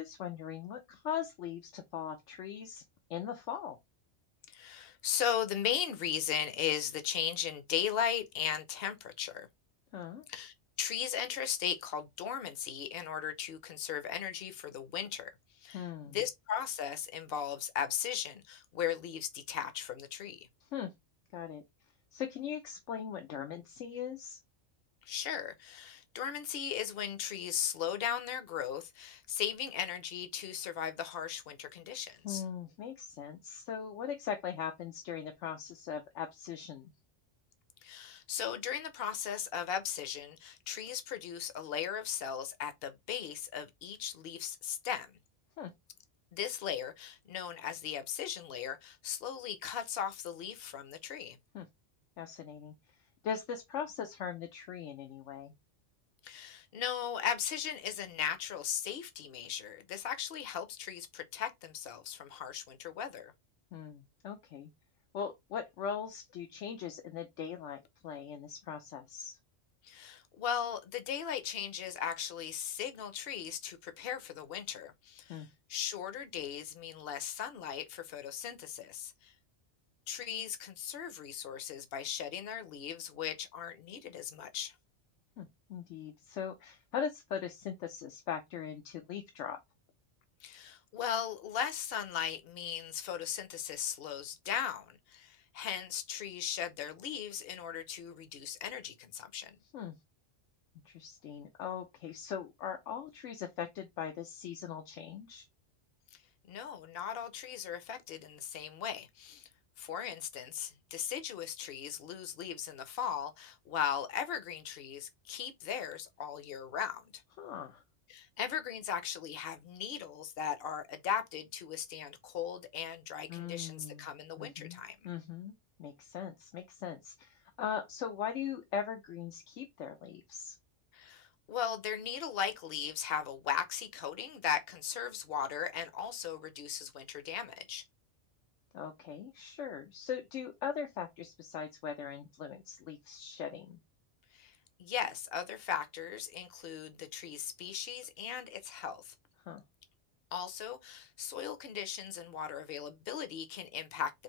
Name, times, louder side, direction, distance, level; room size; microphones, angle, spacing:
voice 1, 0.0-2.8 3.1-3.8 9.9-10.2 15.7-16.2 20.6-20.9 21.3-21.6 22.1-24.4 32.2-36.9 45.6-45.7 51.5-51.7 52.2-55.5 63.7-64.7 65.1-69.4 75.3-75.5 85.4-89.6 99.7-100.0 100.8-105.5 117.4-117.8 123.3-124.1 124.4-125.5 125.8-130.6 138.7-143.8 149.5-149.6, left 8 dB, 85° left, 1.0 m, -40 dB
voice 2, 4.5-9.5 10.3-15.3 15.6-20.4 25.1-32.4 37.8-45.1 46.3-51.4 56.2-63.3 69.8-79.3 80.1-84.7 90.4-99.6 106.5-109.5 109.8-117.1 118.1-125.1 130.9-137.8 144.3-149.1 150.3-154.1, left 9 dB, 60° left, 0.9 m, -37 dB
4.5 x 2.6 x 3.0 m
omnidirectional pair, 1.2 m